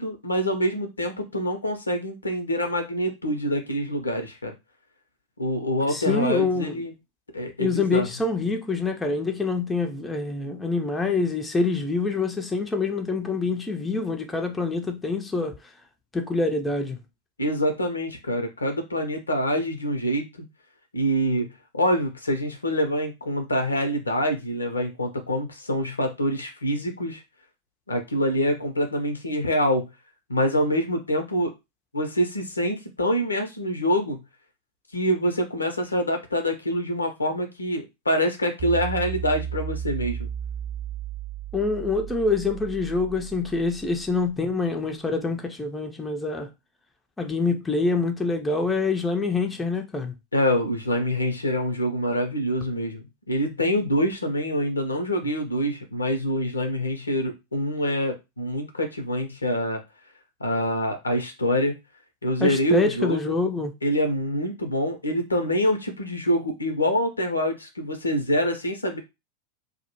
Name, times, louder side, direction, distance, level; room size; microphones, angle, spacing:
voice 1, 0.0-4.5 5.4-6.9 7.3-8.1 17.4-20.3 20.9-27.2 27.9-29.9 30.3-31.5 31.9-34.2 34.9-40.3 50.3-59.8 60.4-61.8 62.2-63.4 63.8-69.0, equal, 80° left, 0.5 m, -25 dB
voice 2, 5.9-6.8 7.6-15.6 16.1-17.0 41.5-46.5 47.2-50.1 62.4-63.7, left 3 dB, 10° left, 0.4 m, -26 dB
sound 1, 38.6-44.8, right 9 dB, 45° right, 0.6 m, -35 dB
2.1 x 2.0 x 2.9 m
figure-of-eight pair, 90°, 0 cm